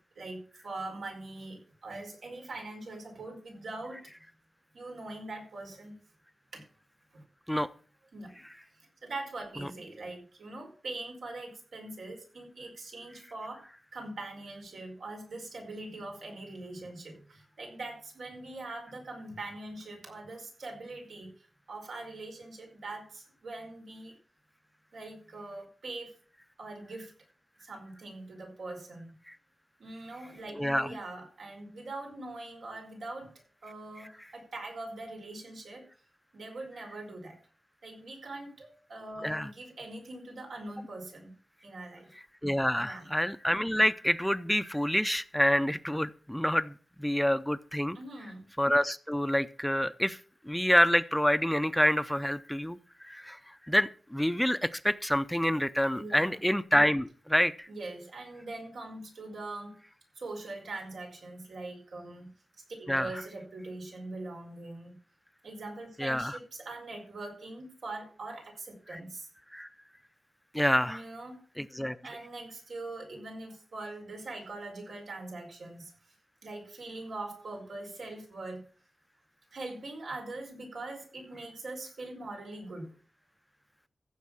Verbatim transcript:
like for money or else any financial support without you knowing that person? No, No. So that's what we no. say, like, you know, paying for the expenses in exchange for companionship or the stability of any relationship. Like, that's when we have the companionship or the stability of our relationship. That's when we like uh, pay f- or gift something to the person. Mm, no, like, Yeah, yeah, and without knowing or without uh, a tag of the relationship, they would never do that. Like, we can't uh, yeah. give anything to the unknown person in our life. Yeah, Yeah. I I mean like it would be foolish and it would not be a good thing Mm-hmm. for us to like uh, if we are like providing any kind of a help to you, then we will expect something in return and Yeah. in time, right? Yes, and then comes to the social transactions like um, Yeah, status, reputation, belonging. Example, yeah, friendships are networking for or acceptance. yeah, You know, exactly. and next to even if for the psychological transactions like feeling of purpose, self-worth, helping others because it makes us feel morally good.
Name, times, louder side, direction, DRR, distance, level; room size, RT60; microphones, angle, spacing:
voice 1, 0.1-4.0 4.7-5.9 6.5-6.6 7.1-7.2 8.1-8.3 9.0-13.6 13.9-24.1 24.9-26.1 26.6-27.1 27.6-29.1 29.8-33.3 33.6-35.8 36.3-37.4 37.8-41.3 41.6-42.1 42.8-43.1 47.9-48.4 55.9-56.4 57.7-59.8 60.1-62.3 62.8-65.0 65.4-69.3 70.8-71.4 72.0-76.1 76.4-78.6 79.5-82.9, right 2 dB, 85° right, 2 dB, 4.8 m, -42 dB
voice 2, 30.6-30.9 39.2-39.5 42.4-48.0 48.6-50.2 50.4-57.7 62.9-63.1 66.0-66.4 68.9-69.0 69.5-69.7 70.5-71.0 71.6-72.0, equal, 5° left, 13 dB, 0.5 m, -27 dB
15.0 x 7.4 x 6.1 m, 0.41 s
wide cardioid pair, 135°, 0 cm